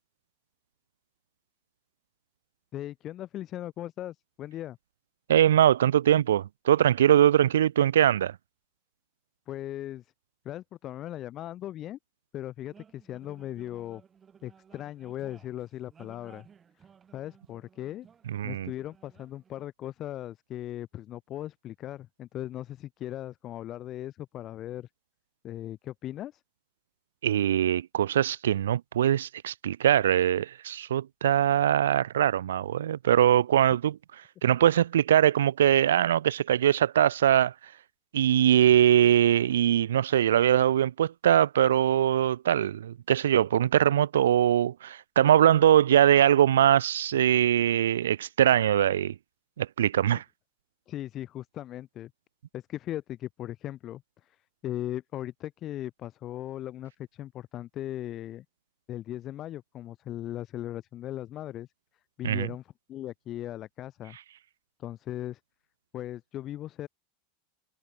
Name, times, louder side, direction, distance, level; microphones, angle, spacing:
voice 1, 2.7-4.8 9.5-10.1 10.4-12.0 12.3-14.0 14.4-16.5 16.8-16.9 17.1-18.1 18.4-24.9 25.4-26.4 50.9-52.1 52.5-58.4 58.9-61.7 62.2-64.2 64.8-65.4 65.9-66.9, left 13 dB, 40° left, 1.6 m, -38 dB
voice 2, 5.3-8.3 18.3-18.7 27.2-34.0 34.4-37.5 38.1-49.1 49.6-50.2 62.2-62.5, right 10 dB, 80° right, 0.7 m, -22 dB
sound 1, 12.7-19.7, right 7 dB, 25° right, 7.2 m, -58 dB
hypercardioid pair, 95°, 0 cm